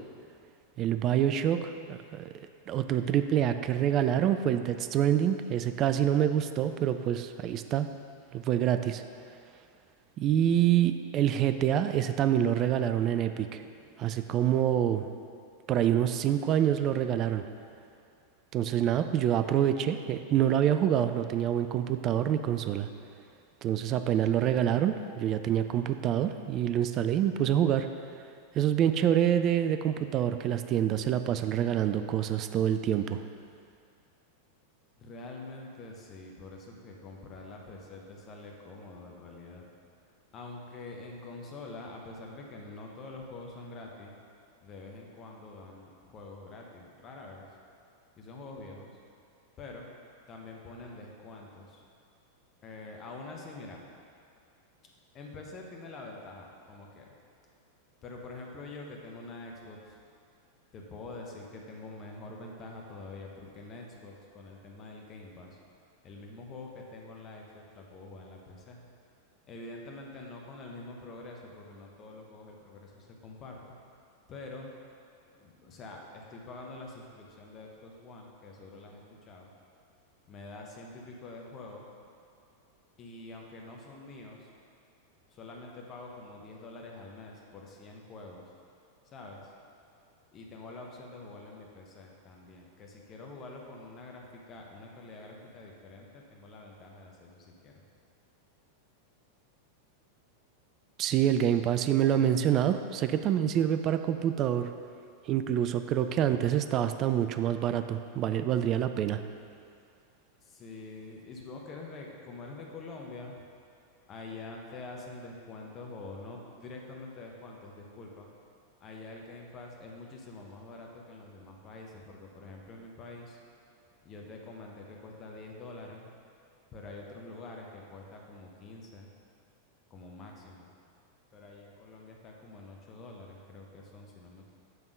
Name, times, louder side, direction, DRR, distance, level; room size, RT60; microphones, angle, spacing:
voice 1, 0.8-2.3 2.7-7.9 8.3-9.0 10.2-13.6 14.0-15.1 15.7-17.4 18.5-22.9 23.6-27.9 28.5-33.2 101.0-104.7 105.3-109.2, right 10 dB, 35° right, 9 dB, 0.3 m, -26 dB
voice 2, 35.0-39.7 40.3-44.1 44.6-47.5 48.2-49.0 49.6-49.9 50.3-51.8 52.6-53.8 55.1-57.0 58.0-60.0 60.7-65.6 66.0-68.8 69.5-73.6 74.3-74.7 75.3-79.5 80.3-81.9 83.0-84.5 85.3-88.4 89.1-89.5 90.3-97.7 110.4-113.4 114.1-118.3 118.8-123.4 124.0-126.1 126.7-129.1 129.9-130.7 131.3-134.5, left 2 dB, 30° left, 0 dB, 1.0 m, -46 dB
7.9 x 3.6 x 5.2 m, 2.4 s
figure-of-eight pair, 90°, 0 cm